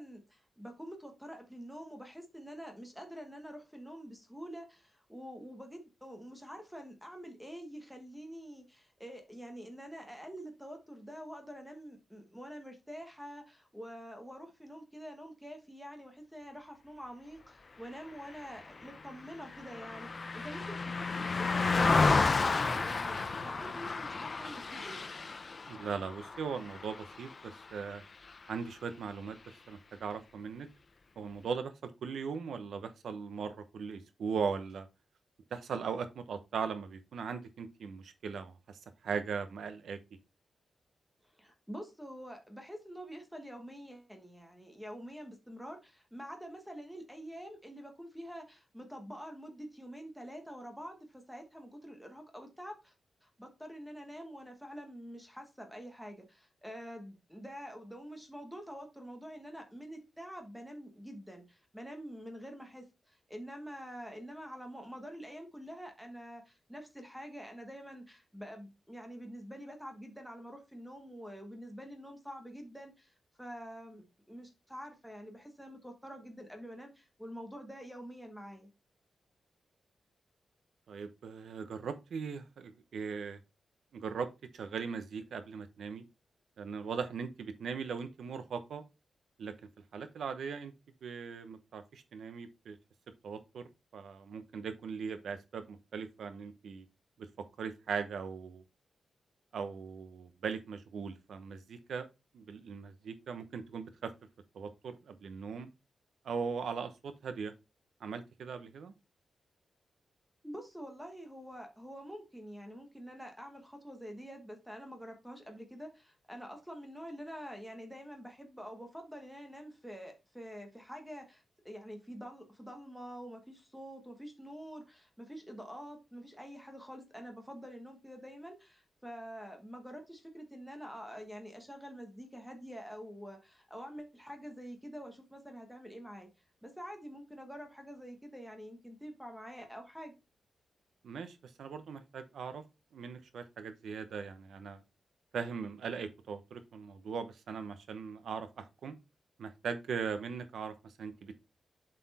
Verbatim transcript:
باكون متوتّرة قبل النوم وباحس إن أنا مش قادرة إن أنا أروح في النوم بسهولة و وباجد ومش عارفة إن أعمل إيه يخلّيني آآ يعني إن أنا أقلِّل التوتُّر ده وأقدر أنام م وأنا مرتاحة و وأروح في نوم كده نوم كافي يعني وأحس إن أنا رايحة في نوم عميق وأنام وأنا متطمنة كده يعني. أنت ممكن تنصحني بإيه أو تساعدني بإيه يعني؟ باحس إن أنا مش عارفة أعمل فيه إيه. لا، لا بُصّي، هو الموضوع بسيط بس آه، عندي شوية معلومات بس محتاج أعرفها منِّك. هو الموضوع ده بيحصل كل يوم والّا بيحصل مرّة كل أسبوع والّا بتحصل أوقات متقطّعة لمّا بيكون عندِك أنتِ مشكلة أو حاسة بحاجة مقلقاكِ؟ بُص، هو باحس إن هو بيحصل يوميًا يعني، يوميًا باستمرار، ما عدا مثلًا الأيام اللي باكون فيها مطبّقة لمدة يومين، ثلاثة ورا بعض، فساعتها من كتر الإرهاق أو التعب باضطر إن أنا أنام وأنا فعلًا مش حاسة بأي حاجة. آآ ده وده ومش موضوع توتر، موضوع إن أنا من التعب بانام جدًا، بانام من غير ما أحس. إنما إنما على م مدار الأيام كلّها أنا نفس الحاجة، أنا دايمًا ب يعني بالنسبة لي باتعب جدًا على ما أروح في النوم، و وبالنسبة لي النوم صعب جدًا، فمش عارفة يعني باحس إن أنا متوترة جدًا قبل ما أنام، والموضوع ده يوميًا معايا. طيب جرّبتِ ح آآ جرّبتِ تشغّلي مزيكا قبل ما تنامي؟ لإن الواضح إن أنتِ بتنامي لو أنتِ مرهقة، لكن في الحالات العادية أنتِ ب ما بتعرفيش تنامي، بتحسّي بتوتُّر، فممكن ده يكون ليه بأسباب مختلفة إن أنتِ بتفكّري في حاجة أو أو بالِك مشغول، فالمزيكا بال المزيكا ممكن تكون بتخفِّف التوتُّر قبل النوم أو على أصوات هادية. عملتِ كده قبل كده؟ بُص والله هو هو ممكن يعني ممكن إن أنا أعمل خطوة زي ديّة، بس أنا ما جرّبتهاش قبل كده. أنا أصلًا من النوع اللي أنا يعني دايمًا باحب أو بافضّل إن أنا أنام في في في حاجة يعني في ضل في ضلمة وما فيش صوت وما فيش نور، ما فيش إضاءات، ما فيش أي حاجة خالص، أنا بافضّل النوم كده دايمًا. فما جرّبتش فكرة إن أنا أ يعني أشغّل مزيكا هادية أو أو أعمل حاجة زي كده وأشوف مثلًا هتعمل إيه معايا، بس عادي ممكن أجرّب حاجة زي كده يعني يمكن تنفع معايا أو حاجة. ماشي، بس أنا برضه محتاج أعرف منِّك شوية حاجات زيادة، يعني أنا فاهم قلقِك وتوتُّرِك من الموضوع، بس أنا م عشان أعرف أحكُم، محتاج منِّك أعرف مثلًا أنتِ بت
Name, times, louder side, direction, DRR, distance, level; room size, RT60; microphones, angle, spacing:
voice 1, 0.0-25.1 41.3-52.9 53.2-78.7 110.4-136.3 136.6-140.1, equal, ahead, 4 dB, 1.2 m, -47 dB
Car passing by, 18.3-27.9 28.3-28.5, left 4 dB, 30° left, 0.6 m, -32 dB
voice 2, 25.7-28.0 28.5-29.4 29.7-30.7 31.2-34.9 35.5-40.0 80.9-83.4 83.9-86.0 86.6-88.8 89.4-89.5 89.9-90.7 91.0-92.8 93.2-93.6 93.9-96.8 97.2-97.3 97.6-98.6 99.5-102.1 102.3-104.1 104.5-105.7 106.2-107.5 108.0-108.9 141.0-142.6 142.9-144.8 145.3-149.0 149.4-151.3, right 6 dB, 75° right, 10 dB, 0.8 m, -39 dB
7.6 x 4.2 x 4.1 m, 0.27 s
wide cardioid pair, 175°, 0 cm